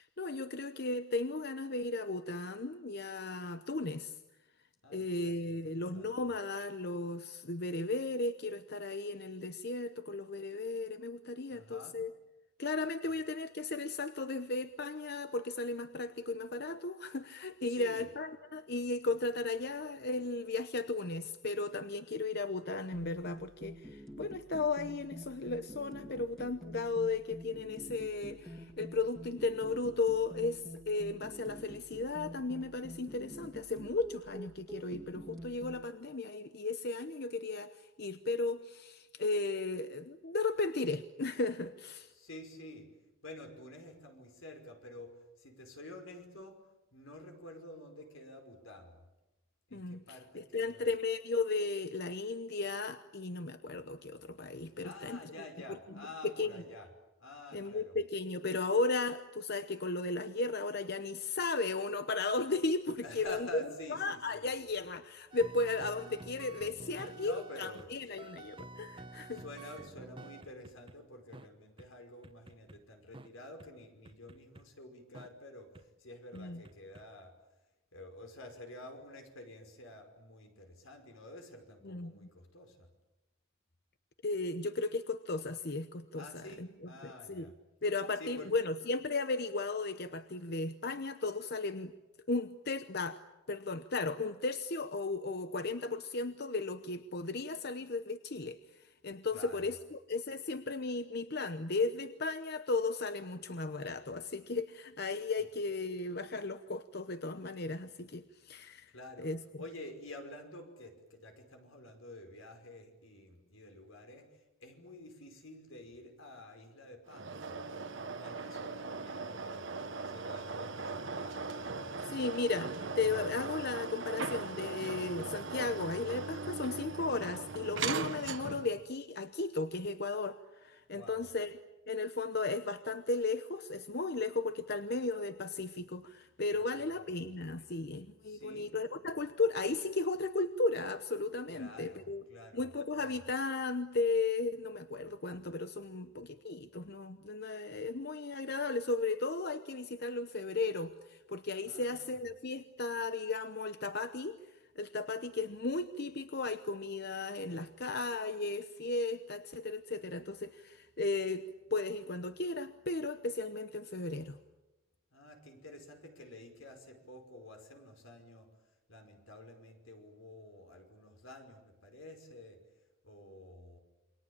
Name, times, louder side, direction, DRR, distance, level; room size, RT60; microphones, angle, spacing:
voice 1, 0.0-4.2 4.9-12.1 12.6-42.1 49.7-55.3 56.2-56.5 57.5-63.6 63.9-69.4 76.3-76.6 81.8-82.3 84.2-86.7 87.0-87.5 87.8-91.9 92.3-93.2 93.5-108.9 109.2-109.4 122.1-131.6 131.9-142.2 142.5-154.4 154.8-161.4 161.7-164.4, left 3 dB, 50° left, 10 dB, 0.9 m, -35 dB
voice 2, 4.8-6.1 11.5-12.0 17.7-18.1 42.1-42.9 43.2-46.6 46.9-49.0 49.7-50.9 54.8-56.9 57.2-58.0 63.0-64.5 67.1-67.9 69.3-77.3 77.9-82.9 86.2-87.5 88.2-88.5 99.3-99.7 108.9-109.3 109.6-117.6 118.1-119.7 120.0-122.2 130.9-131.3 136.6-137.3 138.2-138.7 141.5-142.7 143.0-143.1 151.6-152.2 165.1-168.5 168.9-172.6 173.0-173.8, left 1 dB, 85° left, 5 dB, 5.4 m, -50 dB
sound 1, 22.9-35.8, equal, ahead, 2.1 m, -48 dB
sound 2, 65.3-67.9 68.2-71.0 71.3-71.5 71.8-71.9 72.2-72.8 73.1-73.3 73.6-73.7 74.1-74.6 75.1-75.3 75.7-75.8 76.3-77.0, right 2 dB, 25° right, 1.3 m, -50 dB
sound 3, 117.1-128.8, right 4 dB, 65° right, 1.4 m, -39 dB
28.5 x 24.0 x 8.8 m, 1.0 s
head